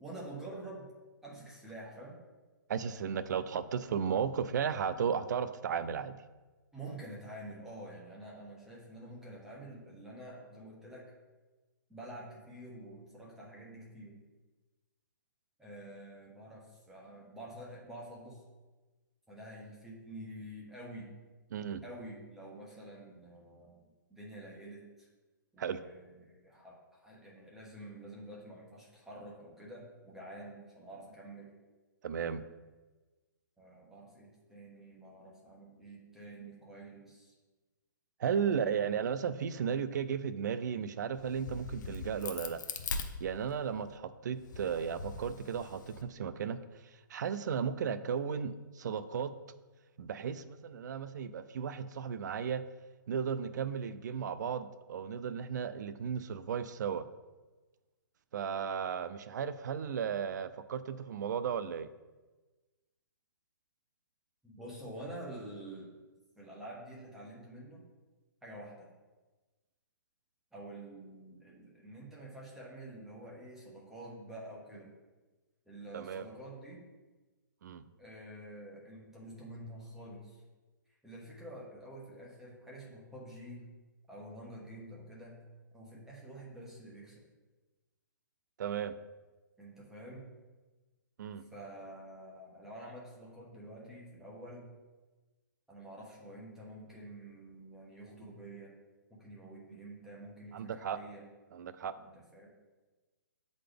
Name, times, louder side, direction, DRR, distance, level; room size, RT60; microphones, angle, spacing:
voice 1, 0.0-0.9 1.2-2.2 6.7-11.1 11.9-14.2 15.6-18.4 19.3-21.1 21.8-23.8 24.1-25.1 25.5-31.5 33.6-37.3 38.2-38.9 64.4-66.0 66.3-67.9 68.4-68.9 70.5-74.9 75.7-76.9 78.0-80.4 81.0-83.7 84.1-85.4 85.7-87.2 89.6-90.3 91.5-94.7 95.7-98.7 99.1-101.3 101.9-102.5, right 1 dB, 5° right, -4 dB, 1.0 m, -48 dB
voice 2, 2.7-6.2 21.5-21.8 25.6-25.8 32.0-32.5 38.2-42.6 43.2-49.3 50.0-52.6 53.1-57.1 58.3-61.9 75.9-76.2 77.6-77.9 88.6-89.0 91.2-91.4 100.5-101.0 101.5-101.9, right 7 dB, 60° right, 14 dB, 0.4 m, -35 dB
Crack, 41.2-43.8 44.4-46.0, left 4 dB, 60° left, 0.6 m, -41 dB
7.5 x 4.0 x 3.4 m, 1.2 s
hypercardioid pair, 160°, 11 cm